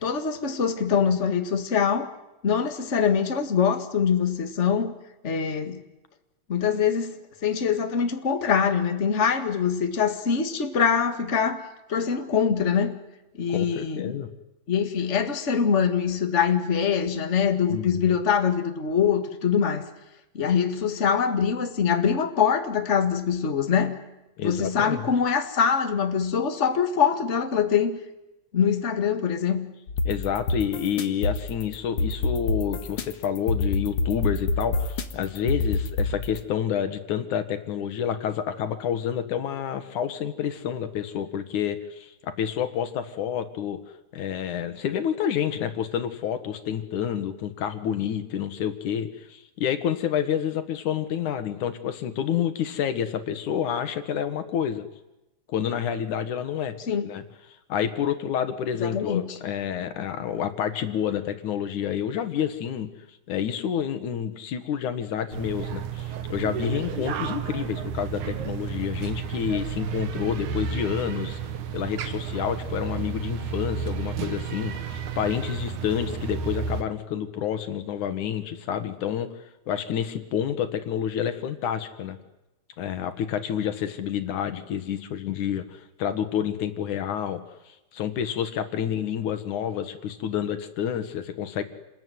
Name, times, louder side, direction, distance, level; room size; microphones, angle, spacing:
voice 1, 0.0-2.1 2.4-4.9 5.2-5.8 6.5-11.6 11.9-12.9 13.4-14.2 14.7-19.9 20.3-23.9 24.4-28.0 28.5-29.7 56.9-57.1 58.8-59.4, left 7 dB, 25° left, 1.9 m, -24 dB
voice 2, 13.5-14.3 17.7-18.2 24.4-25.1 30.0-43.8 44.1-54.9 55.5-56.8 57.0-57.2 57.7-62.9 63.3-71.4 71.7-79.3 79.7-82.2 82.8-91.6, left 9 dB, 80° left, 3.1 m, -29 dB
sound 1, 29.9-36.4, left 3 dB, 55° left, 2.4 m, -27 dB
sound 2, 65.3-76.8, right 7 dB, 85° right, 3.1 m, -32 dB
28.5 x 20.5 x 9.5 m
omnidirectional pair, 3.4 m